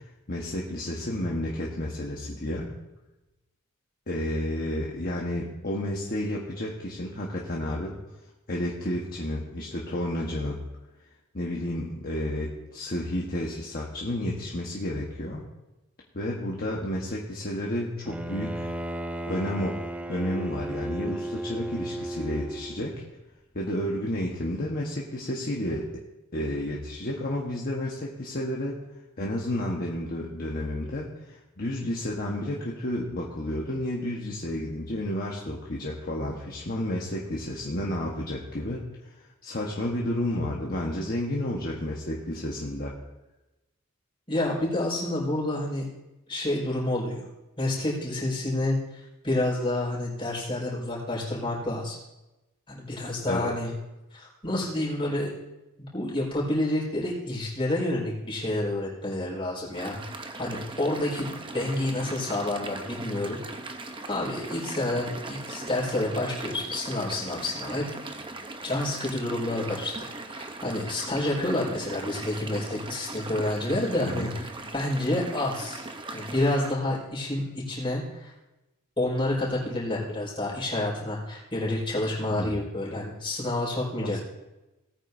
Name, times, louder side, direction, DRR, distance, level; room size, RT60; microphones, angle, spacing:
voice 1, 0.3-2.7 4.1-8.0 8.5-10.6 11.3-15.4 16.1-18.7 19.3-19.8 20.1-23.0 23.5-25.9 26.3-28.8 29.2-39.1 39.4-42.9 53.3-53.5 74.0-74.4 82.3-82.5 84.0-84.2, left 1 dB, 45° left, -3 dB, 1.3 m, -31 dB
Bowed string instrument, 18.1-22.9, right 1 dB, 5° right, 0.5 m, -34 dB
voice 2, 44.3-45.9 46.3-47.2 47.6-52.0 52.7-53.7 54.1-55.3 55.8-60.0 60.4-63.4 64.1-67.9 68.6-75.8 76.1-78.3 79.0-84.2, left 1 dB, 25° left, -6 dB, 4.7 m, -29 dB
sound 1, 59.7-76.7, right 2 dB, 25° right, 0.8 m, -39 dB
18.5 x 9.3 x 2.7 m, 1.0 s
head